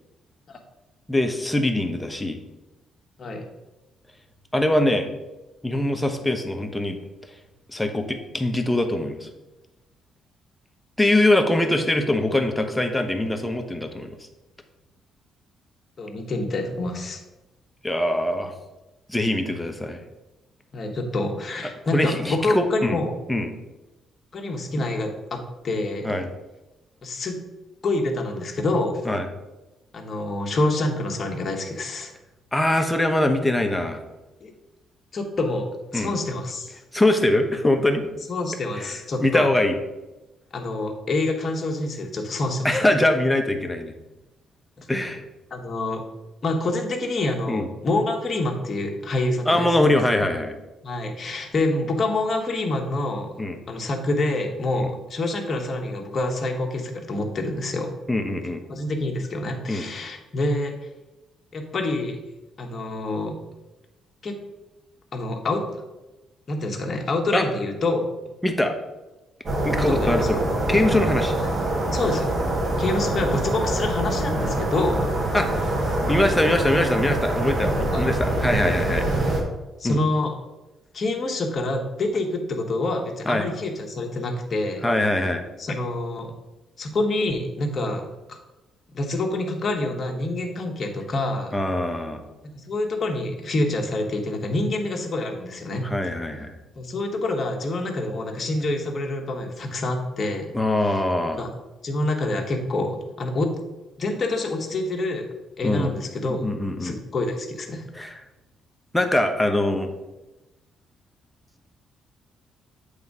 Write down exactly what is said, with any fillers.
で、スリリングだし、はい。あれはね、日本のサスペンスの本当に最高け金字塔だと思います。っていうようなコメントしてる人も他にもたくさんいたんで、みんなそう思ってるんだと思います。見てみたいと思います。いやー、ぜひ見てください。はい、ちょっと、あ、これ、なんか僕ひきこ、他にうん、うも、ん、他にも好きな映画あって、はい、すっごいベタなんですけど、はい。あの、ショーシャンクの空にが大好きです。ああ、それはまだ見てないな。ちょっともう、損しうん。てます。そうしてる本当に損してます。ちょ見っと、た方がいい。あの、映画鑑賞人生でちょっと損してますね。じゃあ見ないといけないね。あの、まあ、個人的に、あの、うん。モーガン・フリーマンっていう俳優さんがあ、大好モノホリオン、はいきで、はいはい。はい。で、僕はモーガン・フリーマンの、うん。あの作でうん。もう、ショーシャンクの空にが僕は最高傑作だと思ってるんですよ。うんうん個人的にですけどね。うん。うん。で、やっぱり、あのーけ、あの、アウト、なんていうんですかね、アウトラインであ、言うと、見た。か、あれ、その、刑務所の話。そうですよ。刑務所が没獄する話なんですけど、あ、見ました、見ました、見ました、見ました。覚えたよ。思い出した。はいはいはいはい。うそん。の、刑務所から出ていくってことは別にあんまりフはい。ィーチャーされてなくて、はいはいはい。その、そこになんか、か脱獄に関わるような人間関係とか、あなんかそういうところにフューチャーされていて、なんか人間味がすごいあるんですよあ、ね。はいはいはい。そういうところが自分の中でもなんか心情を揺さぶれる場面がたくさんあって、なんあか自分の中では結構、あの、お全体として落ち着いてるあ、うん。映画なんですけうんうんうど、すっん。ごい大好きですね。なんか、あの、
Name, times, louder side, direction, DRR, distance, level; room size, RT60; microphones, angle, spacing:
voice 1, 1.1-2.4 4.5-5.1 5.6-7.0 7.7-9.3 11.0-14.2 17.8-18.5 19.1-20.0 21.9-23.0 23.3-23.5 26.0-26.3 29.0-29.2 32.5-34.0 35.9-36.1 36.9-38.1 38.8-39.8 42.6-43.9 44.9-45.2 47.5-47.7 49.5-50.5 53.4-53.6 54.8-54.9 58.1-58.6 59.7-59.9 67.3-67.4 68.4-68.7 69.6-70.4 70.7-71.3 75.3-75.5 76.1-79.1 79.8-80.0 83.3-83.5 84.8-85.4 91.5-92.2 95.8-96.5 100.5-101.5 105.6-105.9 106.3-107.0 107.9-108.2 108.9-109.9, left 1 dB, 10° left, 5 dB, 1.0 m, -22 dB
voice 2, 16.0-17.2 20.7-23.1 24.3-26.1 27.0-27.4 27.8-29.1 29.9-32.1 34.4-34.5 35.1-35.7 35.9-36.7 38.3-39.5 40.5-42.9 44.8-44.9 45.5-46.0 46.4-50.0 50.8-53.3 53.7-57.9 58.7-60.7 61.5-62.2 62.6-63.4 64.2-64.4 65.1-65.6 66.5-68.1 69.8-70.3 71.3-71.5 71.9-72.3 72.8-75.1 76.0-76.2 77.9-78.1 79.8-80.3 80.9-84.8 85.6-86.3 86.8-88.4 88.9-91.5 92.7-95.9 96.8-100.5 100.9-101.0 101.4-101.5 101.8-103.5 104.0-105.3 105.6-106.4 106.8-107.9, left 2 dB, 40° left, 2 dB, 1.3 m, -27 dB
sound 1, 69.5-79.4, right 1 dB, 45° right, 1.7 m, -24 dB
8.1 x 3.5 x 5.3 m, 1.0 s
cardioid pair, 90°, 0 cm